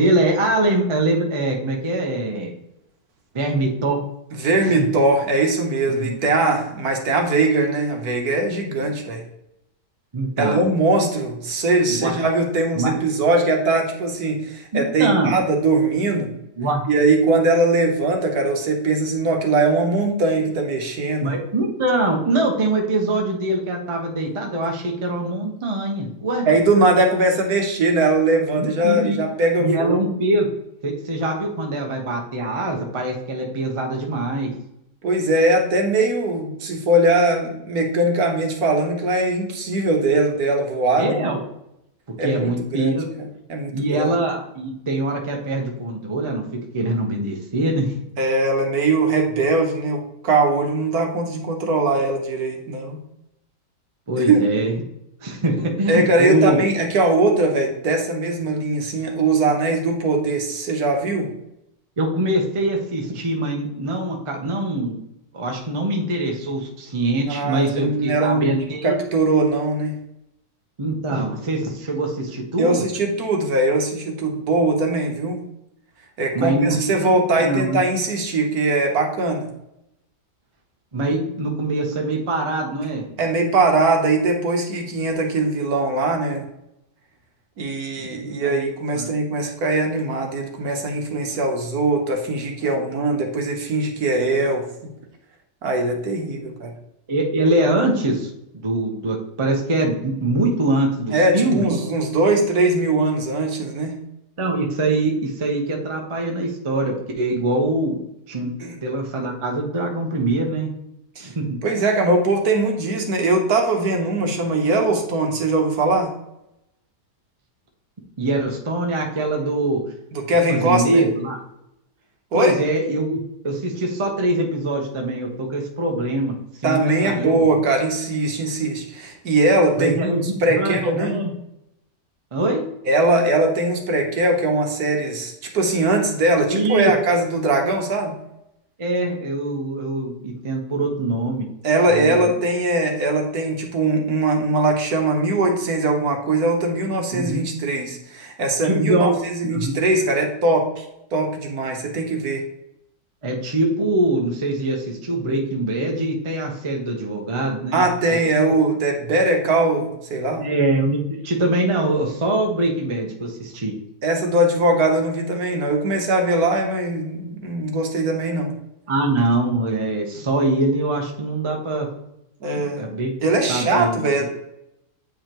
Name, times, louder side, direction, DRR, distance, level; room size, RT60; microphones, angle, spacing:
voice 1, 0.0-2.5 3.3-4.0 4.8-4.9 5.9-6.1 10.1-10.7 11.9-12.1 12.7-12.9 14.7-15.4 16.6-16.8 21.2-26.5 28.6-29.2 29.6-30.5 30.8-34.5 41.0-41.4 42.2-43.1 43.7-46.5 46.7-48.0 54.1-54.7 55.2-56.6 62.0-65.0 65.3-69.0 70.8-72.9 76.3-77.8 80.9-83.1 88.2-88.6 88.9-89.1 96.3-96.5 97.1-101.8 104.4-108.0 108.3-108.5 108.8-110.7 111.2-111.6 118.2-119.8 120.5-121.4 122.3-126.4 126.6-127.6 129.8-130.2 130.5-131.3 132.3-132.6 136.5-136.9 138.8-141.5 141.9-142.3 147.1-147.4 148.6-149.1 149.5-149.8 153.2-157.8 158.4-158.5 160.4-163.7 168.9-171.9 172.5-174.0, right 2 dB, 25° right, 1 dB, 0.7 m, -23 dB
voice 2, 4.4-9.2 10.4-16.3 16.9-21.3 26.5-30.0 35.0-41.2 42.2-44.1 48.2-53.0 54.2-54.5 55.9-61.3 67.3-68.5 68.8-70.0 72.6-75.4 76.2-79.5 83.2-86.5 87.6-94.7 95.6-96.7 101.1-104.0 108.6-108.8 111.2-111.3 111.6-116.1 120.1-121.1 122.3-122.6 126.6-130.1 130.4-131.2 132.9-138.1 141.6-150.8 151.1-152.5 157.7-160.5 164.0-168.5 172.4-172.8 173.2-174.3, right 2 dB, 65° right, 3 dB, 1.4 m, -20 dB
8.2 x 4.9 x 3.0 m, 0.84 s
omnidirectional pair, 1.8 m